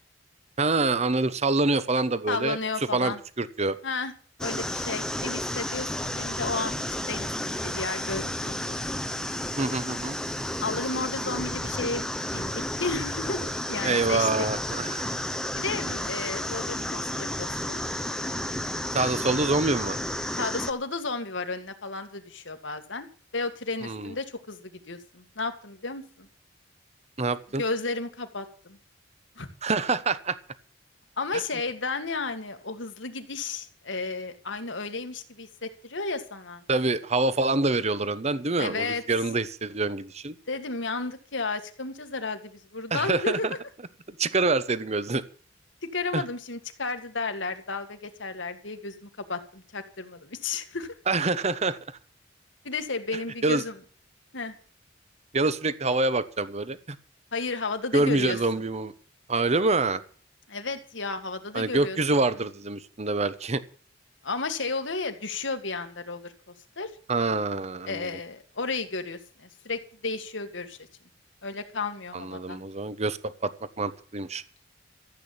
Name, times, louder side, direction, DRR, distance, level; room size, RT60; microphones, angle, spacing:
voice 1, 0.6-2.6 2.9-3.8 9.6-10.2 13.8-15.1 18.9-20.0 23.8-24.1 27.2-27.6 29.6-30.4 31.3-31.4 36.7-40.4 42.9-43.5 44.1-45.2 46.1-46.2 51.1-51.8 53.4-53.6 55.3-57.0 57.9-58.9 59.3-60.0 61.5-63.6 67.1-68.1 72.1-73.5 73.8-74.4, right 3 dB, 35° right, 14 dB, 1.0 m, -26 dB
voice 2, 2.3-3.2 3.8-4.1 4.4-8.3 8.7-8.8 10.6-12.0 12.3-14.5 15.6-17.8 20.4-23.1 23.3-26.3 27.6-28.8 29.4-29.5 31.2-36.6 38.6-39.0 40.5-43.5 45.8-50.9 52.6-53.7 54.3-54.5 57.3-58.4 60.5-62.0 64.2-66.3 66.8-66.9 67.9-70.8 71.4-72.6, left 3 dB, 80° left, 7 dB, 2.0 m, -33 dB
sound 1, 4.4-20.7, left 1 dB, 5° left, 0.8 m, -32 dB
14.5 x 8.6 x 8.7 m, 0.43 s
head